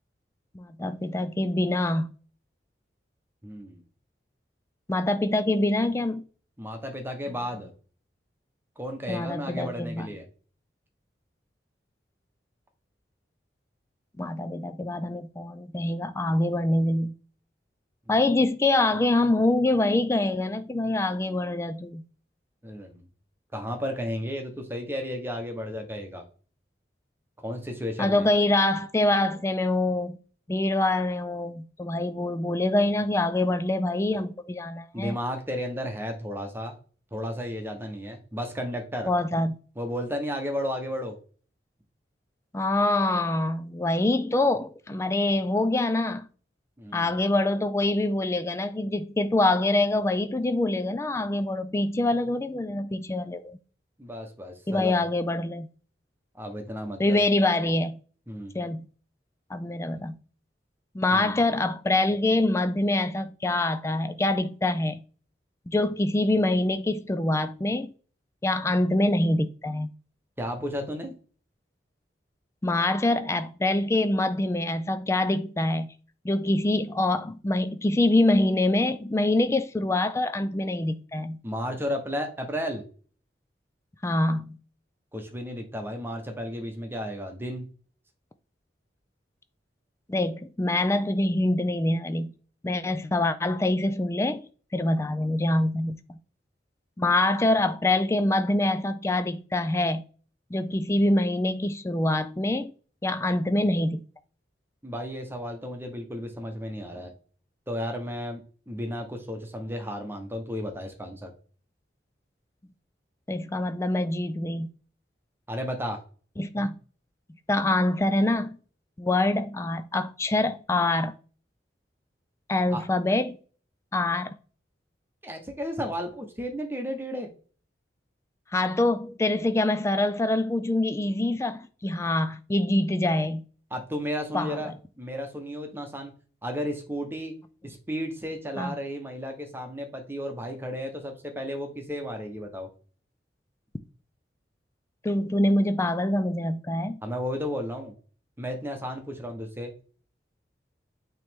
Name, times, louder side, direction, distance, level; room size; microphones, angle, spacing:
voice 1, 0.5-2.1 4.9-6.2 9.1-10.1 14.2-17.1 18.1-22.0 28.0-30.2 30.5-35.1 39.1-39.6 42.5-46.3 46.9-53.6 54.7-55.7 57.0-58.0 58.5-58.9 59.5-60.2 60.9-65.0 65.7-67.9 68.4-69.9 72.6-75.9 76.2-81.4 84.0-84.6 90.1-92.3 92.6-94.5 94.7-96.0 97.0-100.0 100.5-102.7 103.0-104.0 113.3-114.7 116.4-116.8 117.5-118.6 119.0-121.1 122.5-123.4 123.9-124.4 128.5-133.4 134.3-134.7 138.6-138.7 145.0-147.0, left 2 dB, 15° left, 0.3 m, -25 dB
voice 2, 3.4-3.8 6.6-7.7 8.8-10.3 22.6-23.1 23.5-26.2 27.4-28.3 34.9-36.8 37.1-39.1 39.8-41.1 46.8-47.1 54.0-54.9 56.3-57.2 58.3-58.5 61.1-61.3 70.4-71.1 81.4-82.8 85.1-87.7 104.8-107.1 107.7-108.4 108.7-111.3 115.5-116.0 122.7-122.9 125.2-127.3 133.7-136.1 136.4-137.3 137.6-142.7 147.0-147.9 148.4-149.7, equal, 10° right, 0.9 m, -33 dB
8.9 x 3.1 x 3.6 m
head